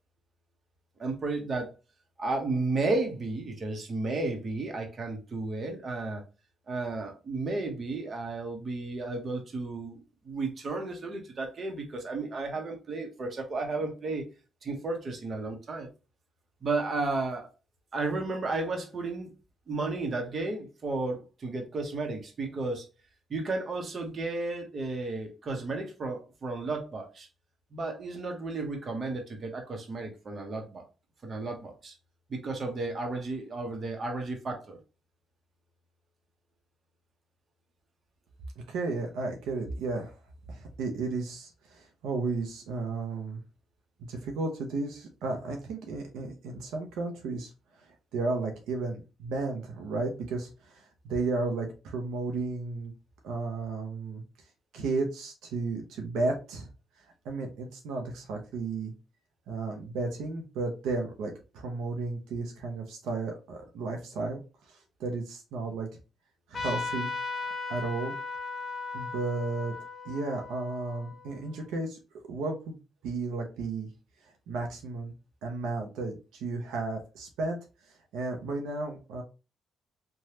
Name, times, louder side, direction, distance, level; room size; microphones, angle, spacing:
voice 1, 1.0-1.7 2.2-6.2 6.7-14.3 14.6-15.9 16.6-17.5 17.9-19.3 19.7-22.8 23.3-27.3 27.7-30.8 31.2-31.9 32.3-34.8, right 3 dB, 45° right, 0.9 m, -33 dB
voice 2, 38.7-40.1 40.5-43.4 44.1-47.5 48.1-52.9 53.2-54.2 54.7-56.7 57.2-58.9 59.5-64.4 64.7-65.9 66.5-68.1 68.9-69.8 70.0-72.0 72.2-72.8 73.0-73.9 74.5-75.1 75.4-77.6 78.1-79.2, right 3 dB, 85° right, 0.6 m, -33 dB
Trumpet, 66.5-71.6, left 4 dB, 30° left, 0.6 m, -37 dB
3.2 x 2.2 x 2.8 m
cardioid pair, 90°, 0 cm